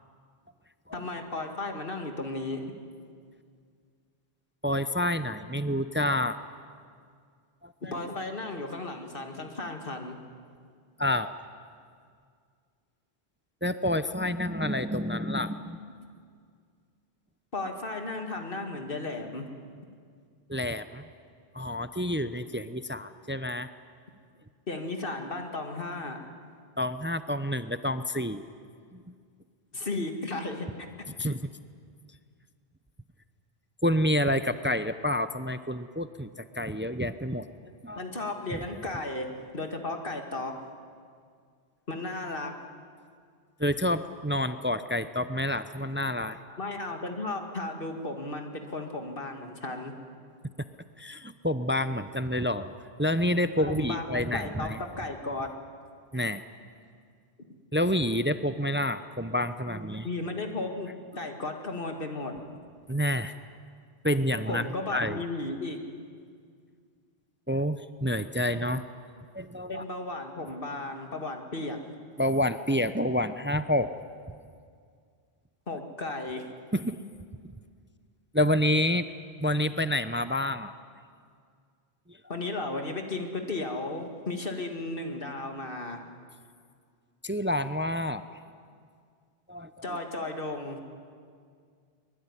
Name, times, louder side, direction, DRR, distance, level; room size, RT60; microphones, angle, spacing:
voice 1, 0.9-2.7 7.9-10.2 17.5-19.5 24.7-26.2 29.7-30.9 38.0-40.5 41.9-42.5 46.6-49.9 53.7-55.5 60.0-60.9 61.2-62.4 64.5-65.8 69.7-71.8 75.7-76.5 82.3-86.0 89.8-90.8, left 2 dB, 60° left, 4 dB, 2.4 m, -34 dB
voice 2, 4.6-6.4 7.6-7.9 11.0-11.3 13.6-15.8 20.5-21.0 21.5-23.7 26.8-28.4 28.9-29.0 31.2-31.5 33.8-37.5 37.8-38.0 38.5-38.6 43.6-46.6 51.0-52.7 53.0-54.8 56.1-56.4 57.7-60.1 62.9-63.3 64.0-65.2 67.5-68.8 69.3-69.8 72.2-73.9 76.7-77.0 78.3-79.1 79.4-80.7 82.1-82.2 87.2-88.2 89.5-90.0, left 1 dB, 15° right, 11 dB, 0.6 m, -28 dB
23.5 x 21.0 x 9.9 m, 2.1 s
omnidirectional pair, 1.0 m